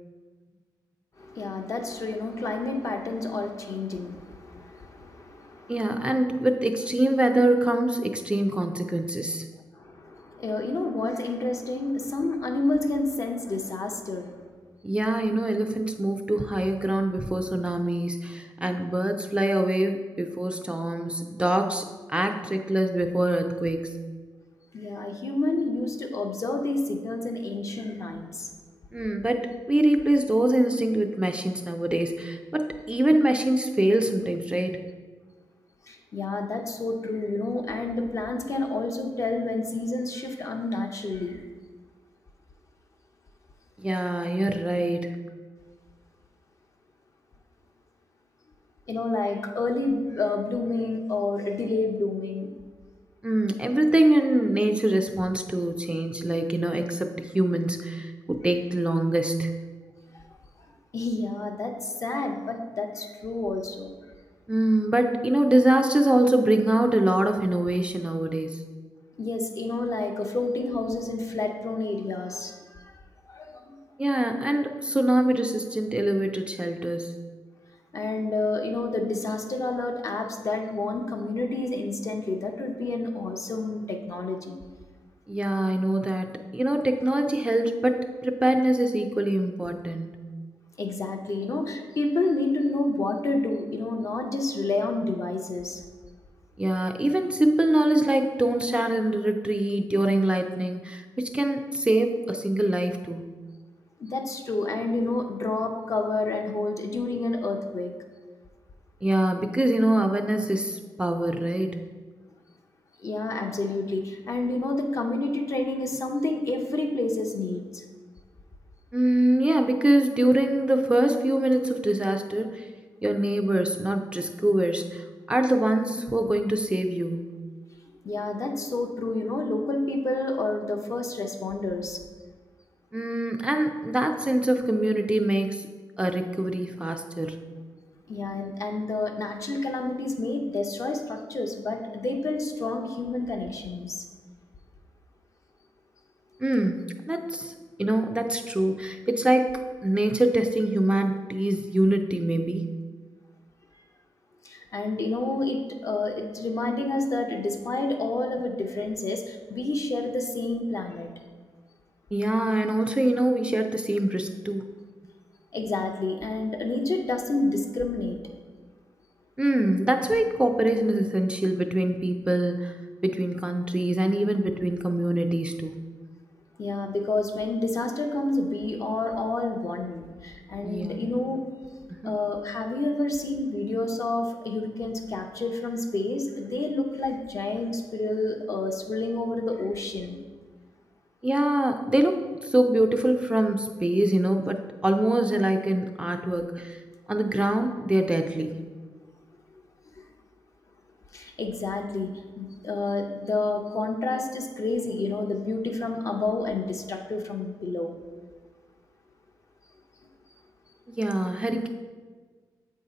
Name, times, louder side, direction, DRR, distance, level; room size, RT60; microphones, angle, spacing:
voice 1, 1.2-5.7 9.8-14.4 24.7-28.5 35.9-41.4 48.9-52.5 60.1-60.2 60.9-63.9 69.2-72.9 73.3-73.8 77.9-84.6 90.8-95.8 104.0-107.9 113.0-117.8 128.0-132.0 138.1-144.1 154.4-161.1 165.5-168.2 176.6-181.4 182.0-190.2 201.1-202.1 202.4-207.9, left 2 dB, 45° left, 3 dB, 0.6 m, -29 dB
voice 2, 5.7-9.4 14.8-21.8 22.1-24.0 28.9-34.8 43.8-45.2 53.2-59.5 64.5-68.6 74.0-77.1 85.3-90.3 96.6-103.4 109.0-111.8 118.9-122.7 123.0-127.4 132.9-135.7 136.0-137.4 146.4-146.8 147.1-147.5 147.8-152.6 162.1-164.6 169.4-172.8 173.0-175.8 180.6-181.1 181.9-182.1 191.2-196.8 197.1-198.5 210.9-211.7, right 1 dB, 15° right, 5 dB, 0.3 m, -24 dB
7.3 x 2.7 x 4.8 m, 1.5 s
wide cardioid pair, 115°, 8 cm